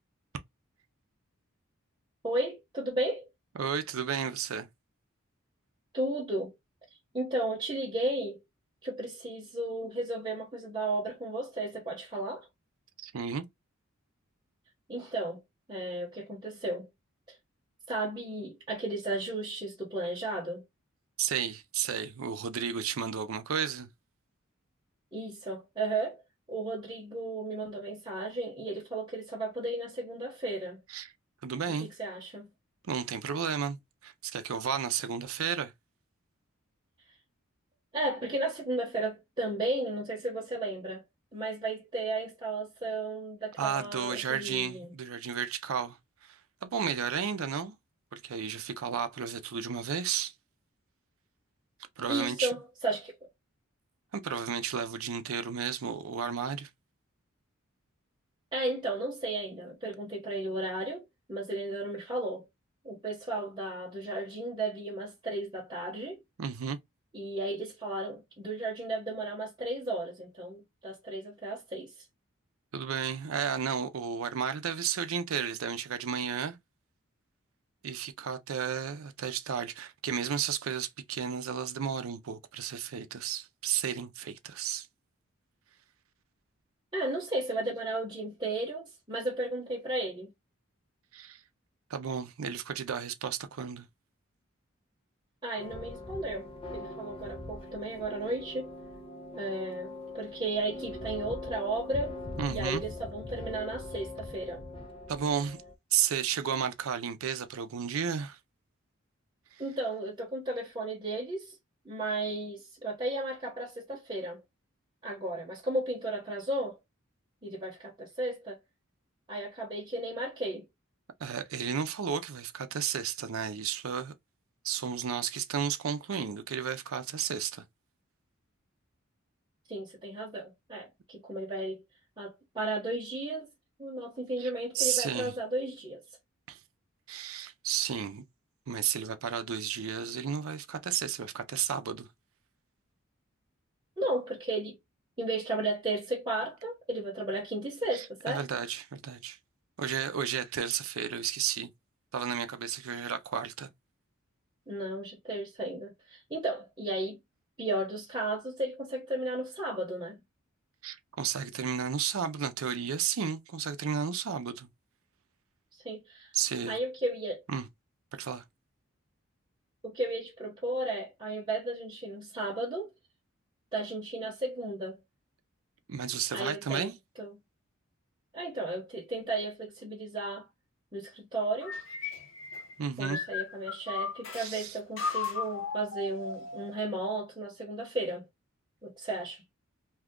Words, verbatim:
Oi, tudo bem? Oi, tudo bem, e você? Tudo. Então, eu te liguei que eu preciso resolver uma coisa da obra com você. Você pode falar? Sim. Então, é, o que aconteceu? Sabe aqueles ajustes do planejado? Sei, sei. O Rodrigo te mandou alguma coisa? Isso. Aham. O Rodrigo me mandou mensagem e ele falou que ele só vai poder ir na segunda-feira. Tudo O que bem, que você acha? não tem problema. Você quer que eu vá na segunda-feira? É, porque na segunda-feira também, não sei se você lembra, mas vai ter a instalação Ah, do daquela, jardim, daquele. do jardim vertical. Tá bom, melhor ainda, não? Porque aí já fica lá pra ver tudo de uma vez. Provavelmente, Isso. Você acha que provavelmente leva o dia inteiro mesmo, o armário. É, então, não sei ainda. Eu perguntei para ele o horário, mas ele ainda não me falou. O pessoal da, do jardim deve ir umas três da tarde, Uhum. e aí eles falaram que do jardim deve demorar umas três horas, então das três até as seis. Tudo bem. É, não, o armário deve ser o dia inteiro. Eles devem chegar de manhã e ficar até, até de tarde. Porque mesmo essas coisas pequenas, elas demoram um pouco para ser feitas, pra serem feitas. É, não sei se vai demorar o dia inteiro, mas eu perguntei para ele. Tá bom, ele ficou de dar a resposta quando? Ah, ele não me respondeu. Ele falou agora há pouco também, agora à noite, é, porque a equipe tá em outra obra, e aí Uhum. eles só vão terminar na sexta-feira. Tá bom. Você chegou a marcar a limpeza para algum dia? Então, eu tô com o telefone deles, mas eu até ia marcar para sexta-feira agora. Mas como o pintor atrasou, e ele vai ficar até sexta, aí acabei que nem marquei. É, ele não falou que vai ficar até sexta, né? Isso é- somos nós que estamos concluindo que ele vai ficar até sexta. Sim, você tem razão. É, porque como ele vai ah, parar dois dias, o nosso entendimento é que ele vai Sim, atrasar dois dias. sim. Mas se ele vai parar dois dias, ele não vai ficar até sexta, ele vai ficar até sábado. Não, porque ele, em vez de trabalhar terça e quarta, ele vai trabalhar quinta e sexta, É certo? verdade, verdade. Hoje é, hoje é terça-feira, eu esqueci. Tava na minha cabeça que hoje era quarta. Não, já é terça ainda. Então, e aí, pior dos casos, ele consegue terminar no sábado, né? Consegue terminar no sábado. Na teoria, sim, consegue terminar no sábado. Sim. Se. Aí o que eu ia Hum, pode falar. O que eu ia te propor é, ao invés da gente ir no sábado, da gente ir na segunda. Mas você Aí vai eu também? tento. Ah, então, eu te- tentaria flexibilizar no escritório, Uhum. conversaria com a minha chefe para ver se eu consigo fazer um, um remoto na segunda-feira. O que você acha?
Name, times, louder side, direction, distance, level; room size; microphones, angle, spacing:
voice 1, 2.2-3.3 5.9-6.5 7.1-8.4 8.8-12.5 14.9-15.4 15.7-16.9 17.3-17.4 17.9-20.6 25.1-26.2 26.5-30.8 31.8-32.5 37.9-41.0 41.3-44.9 52.1-53.1 58.5-62.4 62.8-66.2 67.1-71.9 86.9-90.3 95.4-98.7 99.4-102.1 102.5-104.6 109.6-111.5 111.8-114.4 115.0-116.8 117.4-118.6 119.3-120.7 129.7-131.8 132.2-133.5 133.8-136.0 144.0-144.8 145.2-148.4 154.7-157.2 157.6-160.2 165.8-166.3 166.7-167.4 169.8-172.9 173.7-175.0 176.3-176.9 177.2-177.4 178.3-180.5 180.9-181.7 183.0-188.3 188.8-189.4, right 2 dB, 20° right, 1.0 m, -34 dB
voice 2, 3.6-4.7 13.0-13.5 21.2-23.9 30.9-31.1 31.4-31.9 32.9-35.7 43.6-46.0 46.2-47.8 48.1-50.3 52.0-52.5 54.1-56.7 66.4-66.8 72.7-76.6 77.8-84.9 91.1-91.4 91.9-93.9 102.4-102.8 105.1-105.6 105.9-108.4 121.2-124.1 124.6-127.6 134.4-135.3 136.5-136.6 137.1-138.2 138.7-142.1 147.9-149.4 149.8-151.7 152.1-153.7 160.8-164.7 166.3-166.8 167.5-167.7 168.2-168.4 175.9-176.9 182.8-183.2 184.3-184.8, right 7 dB, 85° right, 0.5 m, -33 dB
sound 1, 95.6-105.7, left 2 dB, 25° left, 0.5 m, -42 dB
sound 2, 181.6-184.5 185.0-186.8, left 5 dB, 65° left, 0.8 m, -36 dB
2.7 x 2.3 x 3.5 m
head